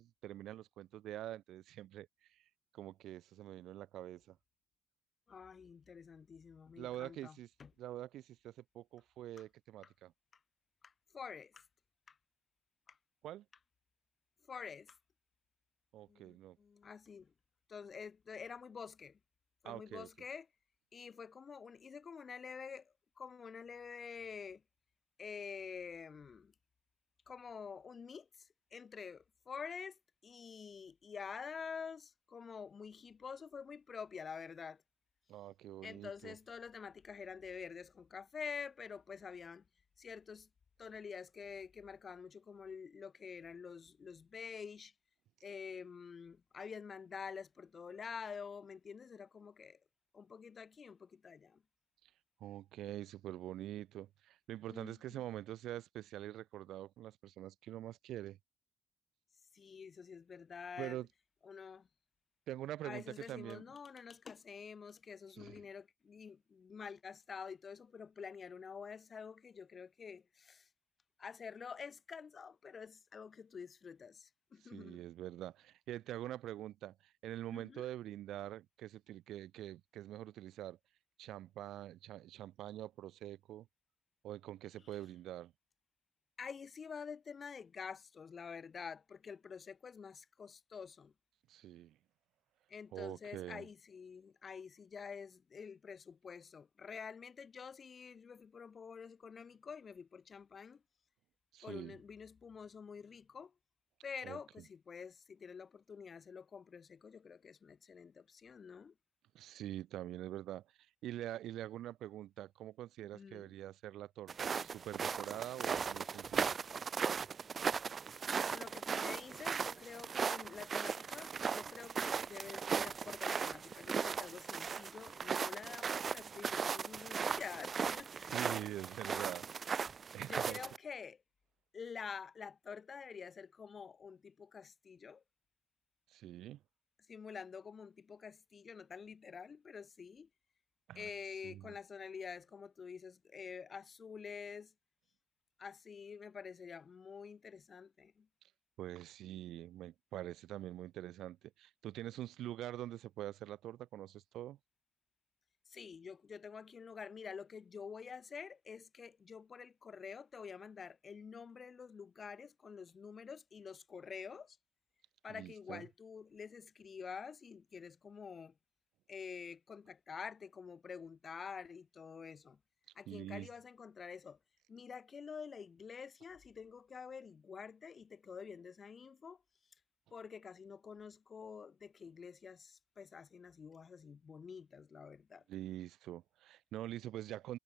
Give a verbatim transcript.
terminan los cuentos de hada, entonces siempre como que eso se me vino en la cabeza. Ay, interesantísimo, me La boda que encanta. hiciste, la boda que hiciste hace poco fue, ¿qué temática? Forest, ¿Cuál? Forest, Ok, no. así. Entonces, esto era muy bosque, fue Ah, muy ok, ok. bosque y fue como un, hice como una leve, como una leve, eh, como un mix entre Forest y, y hadas, como muy hiposo, fue muy propia, la verdad. Ah, qué Entonces bonito. todas las temáticas eran de verdes con café, pero pues habían ciertas tonalidades que, que marcaban mucho como lo que eran los, los beige, eh, habían mandalas por todo lado, ¿me entiendes? Era como que un poquito aquí, un poquito allá. Ok, súper bonito. Lo importante es que ese momento sea especial y recordado con las personas que uno más quiere. Sí, eso sí es verdad. Pero Uno, tengo una a pregunta veces que decimos, también, no, no nos casemos, que eso es un dinero y- mal gastado y todo eso, pero planear una boda es algo que yo creo que hacerlo es cansado, pero es algo que tú disfrutas. sí, es verdad. Y te hago una pregunta. En el momento Ujú. de brindar, ¿qué es útil, qué, qué- qué es mejor utilizar? ¿Champa, cha- champaña o prosecco? ¿O con qué se puede brindar? Ahí sí va de tema de gastos, la verdad, porque el Prosecco es más costoso. Sí. Ok. Entonces ahí sí, ahí sí ya es el presupuesto. Realmente yo sí me fui por un poco más económico y me fui por champán, por Sí. un vino espumoso muy rico, pero Ok. pues si puedes, si tienes la oportunidad de hacerlo con Prosecco, yo creo que es una excelente opción, ¿no? Sí, también es verdad. Y le, ha- y le hago una pregunta. ¿Cómo consideras que Mm. debería ser la torta? ¿Súper decorada o muy sencilla? Por lo que tú me dices, yo creo que con la temática, yo creo que debes ir acorde a la temática. Yo creo que algo sencillo no la da para brillar. Sí, es verdad. Yo creo que la, la torta debería ser como un tipo castillo, Sí. simulando como un tipo castillo, no tan literal, pero sí, Ah, eh, con sí. las tonalidades, como tú dices, eh, azules, así me parecería muy interesante. Pues sí, me parece también muy interesante. ¿Tú tienes un lugar donde se puede hacer la torta? ¿Conoces todo? Sí, yo, yo tengo aquí un lugar. Mira, lo que yo voy a hacer es que yo por el correo te voy a mandar el nombre de los lugares con los números y los correos para que Listo. igual tú les escribas si quieres como eh, contactarte, como preguntar y todo eso. Aquí en Cali vas Listo. a encontrar eso. Mira que lo de la iglesia, sí tengo que averiguarte y te quedo debiendo esa info porque casi no conozco de qué iglesias pues hacen así bodas así bonitas, la verdad. Listo. No, listo, pues ya con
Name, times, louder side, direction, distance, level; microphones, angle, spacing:
voice 1, 0.0-2.1 2.7-4.4 6.8-7.5 7.8-10.1 13.2-13.5 15.9-16.6 19.6-20.1 35.3-36.3 52.0-52.1 52.4-58.4 60.8-61.1 62.5-63.6 65.4-65.6 74.6-80.8 81.2-83.7 84.2-85.5 91.5-92.0 92.9-93.7 101.5-102.0 104.2-104.4 109.3-110.7 111.0-116.5 128.3-129.5 130.1-130.6 136.1-136.6 140.9-141.1 141.4-141.8 148.8-154.6 165.3-165.8 173.1-173.5 185.5-187.6, right 13 dB, 80° right, 5.2 m, -45 dB
voice 2, 5.3-7.7 10.8-11.7 12.1-12.2 12.9-13.0 14.5-15.0 16.1-17.3 17.7-19.2 19.6-20.5 20.9-24.6 25.2-26.5 27.3-34.8 35.8-39.6 40.0-40.5 40.8-44.9 45.4-49.8 50.1-51.6 54.7-55.2 59.5-61.0 61.4-61.9 62.8-70.7 71.2-75.0 77.5-77.9 84.8-84.9 86.4-91.1 92.7-100.8 101.6-103.5 104.0-108.9 113.1-113.5 118.5-128.5 130.2-131.2 131.7-135.2 137.1-140.3 141.0-144.7 145.6-148.3 155.7-164.6 165.2-168.5 169.1-172.6 172.9-174.4 174.7-179.4 180.1-185.4, left 6 dB, 45° left, 2.6 m, -48 dB
sound 1, 114.3-130.8, right 6 dB, 45° right, 0.8 m, -38 dB
cardioid pair, 90°, 0 cm